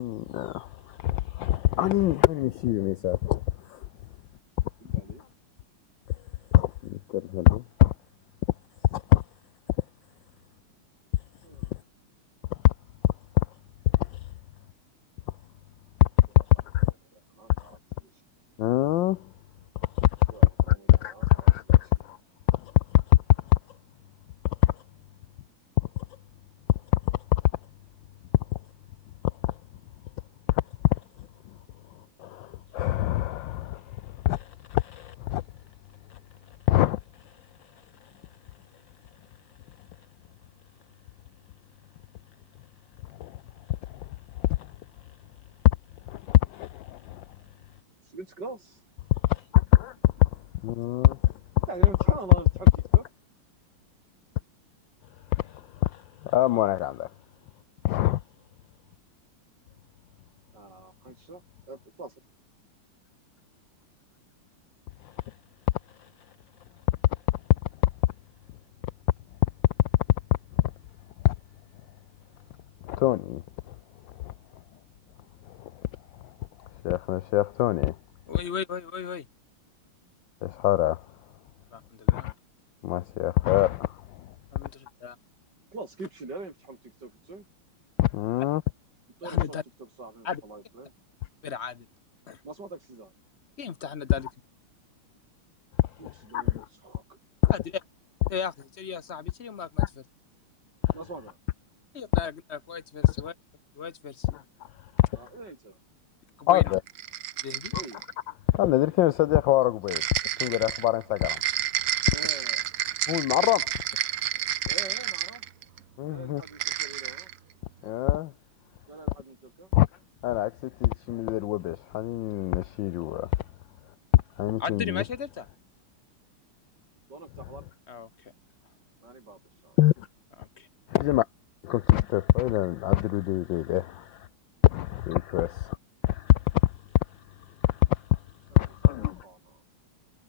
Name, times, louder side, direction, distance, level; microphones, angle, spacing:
voice 1, 0.0-3.9 6.5-7.9 8.9-9.2 12.6-12.7 13.3-13.4 14.0-14.1 16.2-16.3 16.7-16.9 18.6-19.3 19.8-20.1 20.7-22.2 22.5-23.2 23.5-23.6 24.6-24.7 29.4-29.6 30.5-30.6 30.9-31.0 32.2-35.4 36.1-36.2 36.7-37.0 43.1-43.4 43.9-44.1 44.4-44.7 46.1-47.2 49.2-50.3 50.6-51.7 55.3-57.1 57.8-58.2 65.0-65.3 71.2-71.3 72.8-73.4 73.7-73.8 74.2-74.3 75.5-75.7 76.8-78.0 80.4-81.1 82.1-82.3 82.8-84.3 88.0-88.6 96.3-96.6 97.4-97.5 99.8-99.9 100.8-100.9 104.3-104.4 105.0-105.2 106.5-106.8 107.7-107.8 108.5-110.0 110.4-111.4 113.1-113.7 116.0-116.4 117.8-118.3 119.7-119.9 120.2-123.3 124.1-125.0 129.8-130.1 130.9-131.3 131.6-134.3 134.6-135.8 136.0-136.7 137.6-138.2 138.5-139.2, left 15 dB, 70° left, 1.2 m, -24 dB
voice 2, 4.8-5.3 11.4-11.7 17.4-18.2 20.3-21.5 48.0-48.8 51.7-53.0 60.5-61.4 61.7-62.2 85.7-87.5 89.2-90.9 92.4-93.1 96.0-97.2 100.9-101.3 105.1-105.8 107.7-108.0 112.1-112.6 114.7-115.4 116.0-117.3 118.9-119.7 127.1-127.7 129.0-129.8 138.5-138.6 139.0-139.6, right 3 dB, 50° right, 6.1 m, -43 dB
voice 3, 78.3-79.3 81.7-82.3 84.5-85.2 89.2-89.6 90.2-90.4 91.4-91.9 92.3-92.4 93.6-94.3 97.5-97.6 98.3-99.8 101.9-103.3 103.8-104.3 106.4-106.6 107.4-107.7 124.6-125.5 127.9-128.3 130.4-130.7, left 6 dB, 45° left, 0.9 m, -36 dB
sound 1, 106.9-108.1 109.9-115.8 116.4-117.3, right 12 dB, 90° right, 2.0 m, -30 dB
omnidirectional pair, 2.4 m